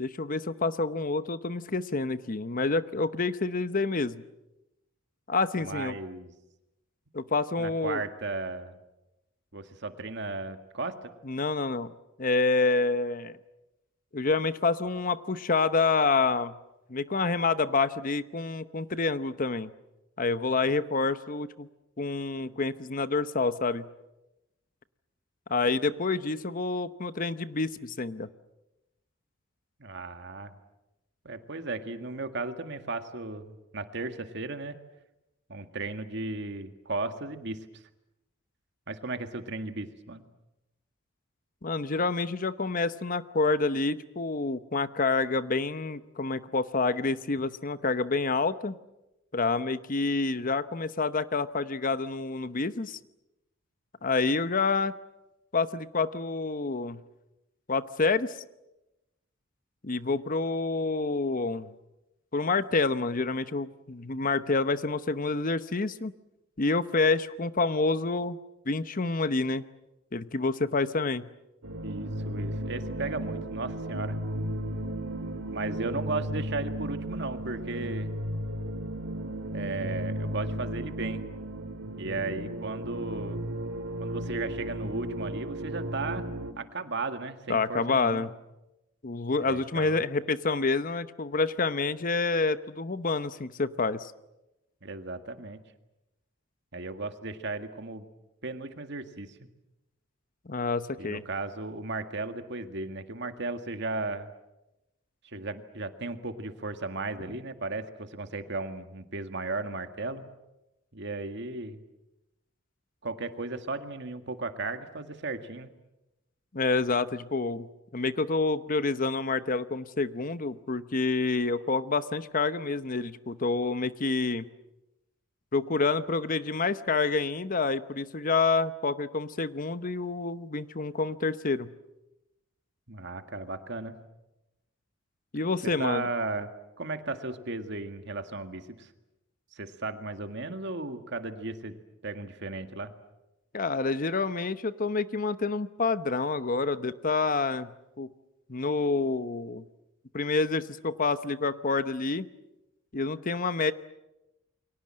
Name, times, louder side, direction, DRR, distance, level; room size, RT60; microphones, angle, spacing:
voice 1, 0.0-4.2 5.3-5.9 7.1-8.0 11.3-11.9 12.2-13.4 14.1-16.5 16.9-19.7 20.2-21.7 22.0-23.8 25.5-28.3 41.6-48.7 49.3-53.0 54.0-54.9 55.5-57.0 57.7-58.4 59.8-61.7 62.3-66.1 66.6-68.4 68.7-69.6 70.1-71.3 87.5-88.3 89.0-94.1 100.5-101.2 116.5-117.7 117.9-124.5 125.5-131.7 135.3-136.1 143.5-147.7 148.0-148.1 148.5-149.6 150.1-152.3 152.9-153.7, left 3 dB, 40° left, 13 dB, 0.9 m, -28 dB
voice 2, 5.6-6.3 7.6-8.7 9.5-11.1 29.8-30.5 31.2-34.8 35.5-37.8 38.9-40.2 71.8-74.2 75.5-78.2 79.5-81.2 81.9-83.5 84.0-86.2 86.6-88.3 89.4-90.1 94.8-95.6 96.7-98.1 98.4-99.5 101.0-104.3 105.2-110.3 110.9-111.8 113.0-115.7 132.9-133.9 135.6-136.5 136.8-138.9 139.5-141.8 142.0-142.9, right 3 dB, 55° right, 8 dB, 2.0 m, -35 dB
sound 1, 71.6-86.5, right 1 dB, 85° right, 2.2 m, -35 dB
29.0 x 23.5 x 7.6 m, 0.95 s
head